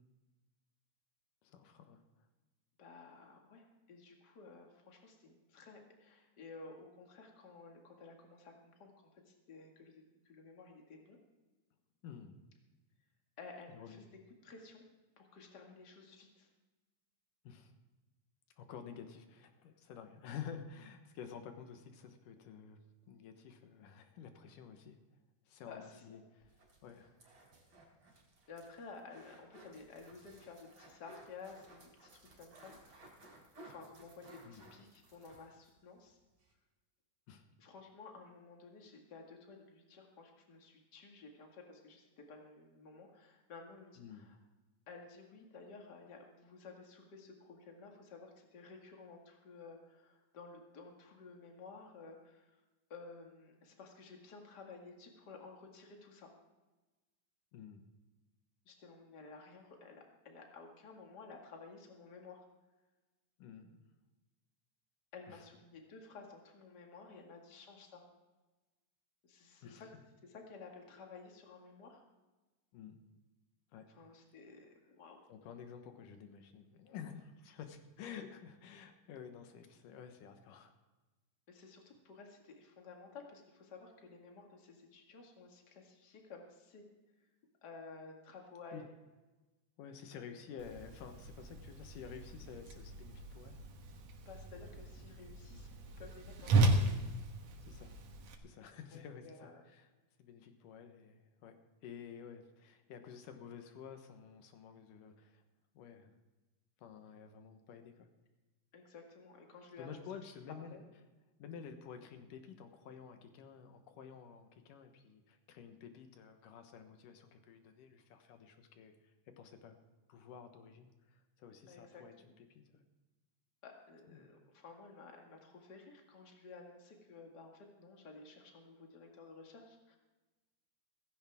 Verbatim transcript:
C'est un frein, ouais. Bah, ouais et du coup, heu, franchement, c'était une très et heu, au contraire, quand l quand elle a commencé à comprendre qu'en fait, c'était que le que le mémoire, il était bon Mmh. elle elle me faisait des coups de pression pour que je termine les choses vite. Encore négatif. T c'est dingue. Parce qu'elle se rend pas compte aussi que ça, ça peut être, heu, négatif, heu, la pression aussi. C'est Bah, en si. c'est ouais. Et après, elle en fait, elle elle osait me faire des petits sarcasmes, des petits trucs comme ça. Enfin, m'envoyer des petits Mmh. pics pendant ma soutenance. Franchement, à un moment donné, j'étais à deux doigts de lui dire: «Franchement, je me suis tue, j'ai bien fait parce que j c'était pas le le moment». Mais à un moment, elle me dit Mmh. elle dit: «Oui, d'ailleurs, heu, il y a vous avez soulevé ce problème-là, faut savoir que c'était récurrent dans tout le, heu, dans le dans tout le mémoire, heu, hem, c'est parce que j'ai bien travaillé dessus pour en retirer tout ça». Mmh. J'étais là en mode: «Mais elle a rien re elle a elle a à aucun moment, elle a travaillé sur mon mémoire». Mmh. Elle m'a souligné deux phrases dans tout mon mémoire et elle m'a dit: «Change ça». C'est c'est ça c'est ça qu'elle appelle travailler sur un mémoire? Mmh. Ouais. Enfin, c'était waouh! C'est encore un exemple pour que je l'imagine, mais tu vois? C'est ah oui, non, c'est c'est ouais, c'est hardcore. Mais c'est surtout que pour elle, c'était fondamental parce qu'il faut savoir que les mémoires de ses étudiants sont aussi classifiés comme C, heu, travaux à Oui. elle. Ouais, si c'est réussi, heu, enfin, c'est pas ça que tu veux dire? Si elle réussit, c'est c'est aussi bénéfique pour elle? Bah, c'est-à-dire que s'ils réussissent, ils peuvent les mettre dans leur C V. C'est ça, c'est ça, c'est Donc ouais, c'est ça. heu C'est bénéfique pour elle et ouais et ouais et à cause de sa mauvaise foi, son son manque de ouais, enfin, elle a vraiment pas aidé, quoi. exactement et quand je C'est lui ai dommage pour annoncé elle, que parce je que même partais même elle, elle pourrait créer une pépite en croyant à quelqu'un en croyant en quelqu'un et puis créer une pépite, heu, grâce à la motivation qu'elle peut lui donner, lui faire faire des choses qu'elle elle pensait pas pouvoir d'origine. Ça aussi, ça pourrait être une exactement. pépite, ouais. Bah, Mmh. heu, enfin moi, elle m'a elle m'a trop fait rire quand je lui ai annoncé que, bah, en fait, non, j'allais chercher un nouveau directeur de recherche.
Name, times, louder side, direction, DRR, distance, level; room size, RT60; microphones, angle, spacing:
voice 1, 1.4-2.0 12.0-12.4 13.7-14.0 17.4-17.7 18.6-22.8 23.1-25.0 25.5-26.5 26.8-27.1 34.4-34.7 37.3-37.5 44.0-44.3 57.5-57.8 63.4-63.9 65.3-65.4 69.6-69.8 72.7-73.0 73.7-73.9 75.3-80.7 88.7-88.8 89.8-93.6 97.6-98.0 98.4-99.3 99.7-99.9 100.2-105.4 105.8-106.1 106.8-108.1 109.8-110.8 111.4-118.9 119.4-119.8 120.1-122.1 122.6-122.8 124.1-124.3, left 7 dB, 85° left, 6 dB, 2.7 m, -51 dB
voice 2, 2.8-11.2 13.4-14.0 14.4-14.8 15.2-16.5 25.7-26.2 28.5-33.1 33.6-36.2 37.6-44.4 44.9-52.6 52.9-56.3 58.6-62.5 65.1-68.0 69.2-69.9 70.2-72.0 73.9-75.2 81.5-86.8 87.6-88.9 94.2-95.7 96.0-97.0 98.9-99.6 108.7-110.3 110.7-110.8 121.6-122.3 123.6-130.0, left 4 dB, 35° left, 1 dB, 2.2 m, -54 dB
sound 1, 26.4-35.8 36.1-36.2 36.4-36.5, right 1 dB, 40° right, 4.3 m, -59 dB
Whoosh swoosh swish, 90.6-98.3, right 2 dB, 60° right, 2.4 m, -36 dB
16.5 x 16.0 x 3.6 m, 1.2 s
omnidirectional pair, 3.6 m